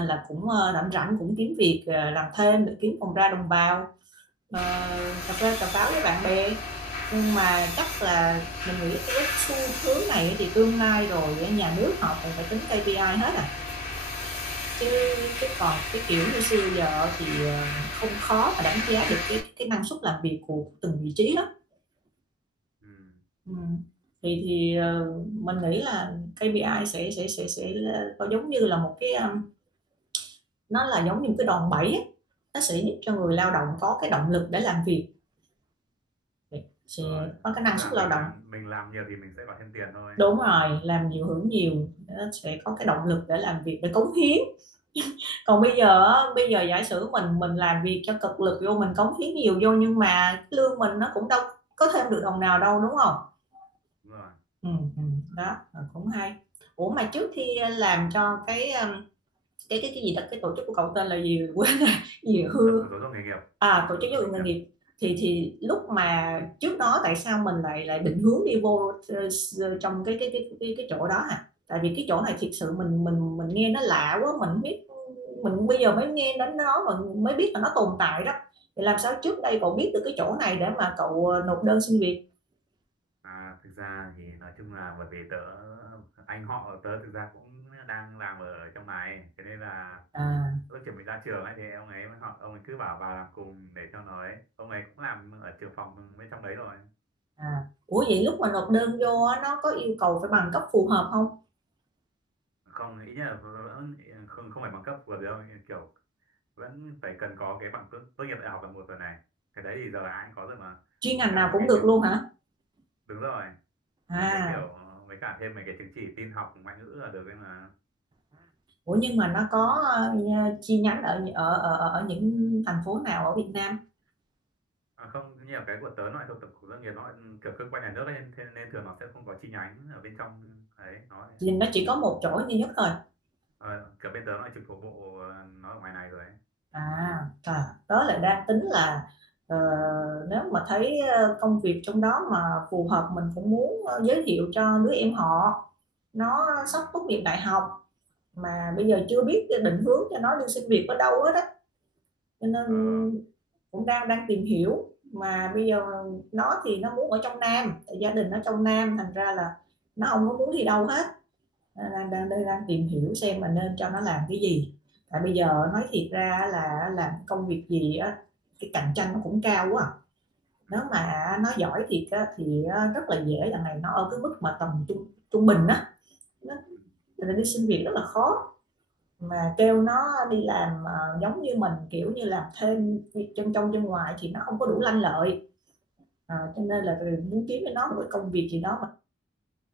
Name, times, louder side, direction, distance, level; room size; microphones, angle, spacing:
voice 1, 0.0-3.9 4.5-6.6 7.1-13.5 14.8-21.5 23.5-23.9 24.2-29.5 30.1-30.3 30.7-32.1 32.5-35.0 36.5-36.6 36.9-38.3 40.2-44.5 45.0-53.3 54.6-56.4 56.8-59.0 59.7-62.8 63.6-64.6 65.0-71.4 71.7-78.4 78.8-82.2 90.1-90.6 97.4-101.3 111.0-112.3 114.1-114.6 118.9-123.8 131.4-133.0 136.7-139.1 139.5-145.6 146.1-147.8 148.4-151.5 152.4-153.2 153.7-159.6 160.0-161.1 161.8-164.7 165.1-168.2 168.6-170.0 170.7-175.1 175.3-175.9 176.4-176.8 177.2-178.5 179.2-185.4 186.3-188.9, right 2 dB, 25° right, 0.3 m, -25 dB
sound 1, 4.5-19.4, left 2 dB, 35° left, 0.7 m, -33 dB
voice 2, 4.7-5.3 14.8-15.2 15.5-15.7 22.8-23.2 37.0-40.2 54.0-54.4 62.7-63.5 64.0-64.4 83.2-90.0 90.7-96.9 102.7-105.9 106.6-109.2 109.5-110.8 111.3-111.7 113.1-113.6 114.2-117.7 125.0-131.4 133.6-136.4 146.5-146.9 152.7-153.1 170.7-171.0, right 4 dB, 85° right, 0.6 m, -39 dB
2.6 x 2.1 x 2.4 m
head